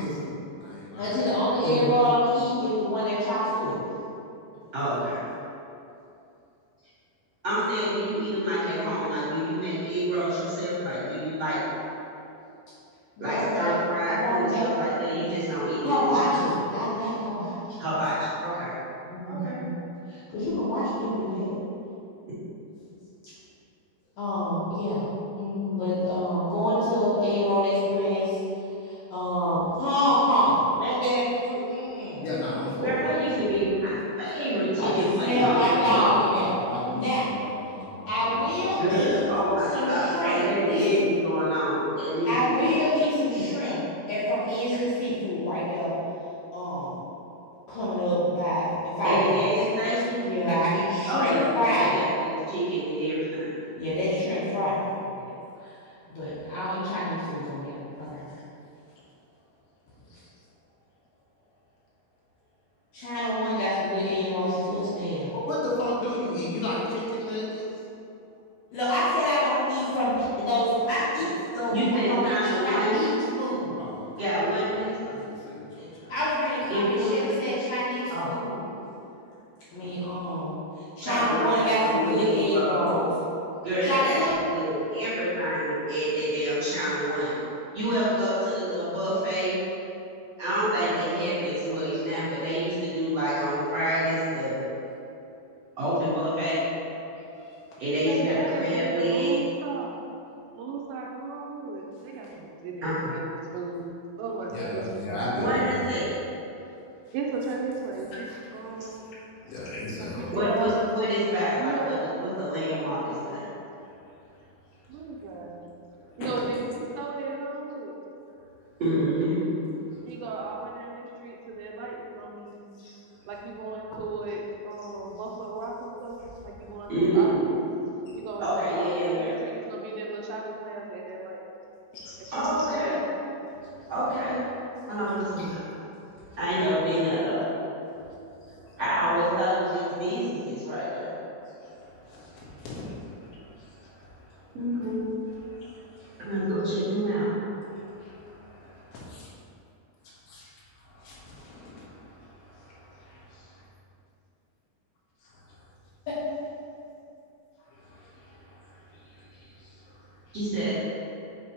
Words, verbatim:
Auntie, the only egg roll I'm gonna eat is the one that chock full. Oh, okay. I'm saying when you eat them like at home, like when you make egg rolls yourself, like do you like like Like stir like fry like them and stuff like that? You just don't eat them in the skillet. hibachi. I like hibachi. Hibachi. Okay. Okay. Mm-hmm. Cause you can watch people do that. Um, yeah. Mm-hmm. But um, going to Egg Roll Express, um, Hong Kong, that Mexican food. Mm-mm. Yeah, nah, I'm for Girl, it. that used to be my favorite I chicken can place smell on hot earth. dog in there. I don't Now, know. I will eat Oh my some God, shrimp. something big be going on. I Mm. will eat some shrimp at from Instant Seafood right there. Um, coming up by in At five the gas minutes. station. Yeah, I eat Oh shrimp yeah, yeah, they fried. got good chicken and everything. Yeah, that's shrimp fried. But I don't eat Chinese food from there. Okay. China One got some good egg rolls too as well. But what the fuck do you eat? You like chicken nuggets? No, I said I don't eat from those. I eat those. You I said don't eat China One Chinese food. Oh, okay. got what now? I was gonna say you said I was China. reading comments. Shelly Influencer. said Chinese Oh, food. I mean, um, China China One One got some good good, egg bro. rolls. Girl, they China got One. some good everything at that damn China One. You ever go to the little buffet? I don't think they have it as much now, but they used to do like on Fridays the open buffet, and they used to Baby, have the they got some crab good food legs. star. Food Star Hood. They got some good ass Uh-uh. Chinese food. Oh my goodness. Yeah, yeah, I've been What there. is it? It's a Chinese place. It's um Yeah, they sound good. What what's what is by? you Like know what what's the landmark is by? what is that? You know Big Booty Stove in Hood? Mm-hmm. You go all the way down that street to that light is on like you going towards um Buffalo Rock and stuff, like you going towards Mm-hmm. Austin. You gonna go Okay, all the yeah, way yeah, down that yeah. street. It's gonna be that little shopping plaza at that light. That chicken Oh, okay, place. okay. I know what you're talking about. I ain't never been there though. I always thought it was just businesses right there. Okay, I'm gonna go check them out. She said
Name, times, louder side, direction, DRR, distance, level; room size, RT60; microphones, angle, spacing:
voice 1, 0.0-1.2 12.2-12.3 32.2-33.5 34.8-35.5 35.9-36.1 36.4-39.5 65.3-67.7 73.8-74.1 75.0-76.2 77.9-78.0 79.8-79.9 97.1-97.6 104.5-105.8 108.1-108.9 109.4-110.4 116.2-116.3 122.8-123.0 128.0-128.1 131.9-132.5 133.6-133.9 134.8-134.9 135.4-135.5 136.2-136.4 138.1-138.8 141.6-144.7 145.4-146.3 147.7-149.3 150.3-150.5 150.8-153.6 155.3-155.6 157.7-160.4, left 1 dB, 85° left, -6 dB, 3.6 m, -36 dB
voice 2, 1.0-3.7 13.2-13.8 14.1-14.9 15.8-17.8 19.1-19.7 20.1-21.6 24.2-28.4 28.8-32.8 35.2-36.6 36.9-37.3 38.1-39.2 39.7-40.9 42.2-43.8 44.1-45.9 46.5-47.0 47.7-49.4 50.2-52.0 53.8-55.2 55.6-55.7 56.1-58.2 62.9-65.3 68.7-73.9 76.1-78.6 79.7-80.5 81.0-83.1 83.8-84.3, equal, 70° left, -10 dB, 2.2 m, -26 dB
voice 3, 4.7-5.2 7.4-11.6 13.2-16.7 17.8-18.8 19.3-19.6 32.8-36.3 38.8-42.8 43.7-43.8 49.0-50.3 51.1-53.5 71.7-73.1 74.2-75.1 76.7-77.4 78.1-78.3 81.0-83.0 83.6-87.4 87.7-89.6 90.4-94.6 95.8-96.7 97.8-99.4 102.8-103.2 105.3-106.1 110.3-113.4 118.8-119.4 126.9-127.5 128.4-129.4 132.3-133.0 133.9-134.5 134.9-135.6 136.4-137.5 138.8-141.1 144.5-145.0 146.2-147.3 160.3-160.7, equal, 55° right, -14 dB, 1.8 m, -27 dB
voice 4, 98.1-99.9 100.6-105.6 107.1-108.3 108.5-109.0 110.0-110.8 111.6-112.1 112.8-113.4 114.9-115.6 116.2-118.0 120.1-122.6 123.3-126.2 126.4-127.6 128.1-131.4 132.5-133.0, right 3 dB, 85° right, -1 dB, 2.7 m, -35 dB
8.1 x 4.6 x 2.9 m, 2.7 s
omnidirectional pair, 5.1 m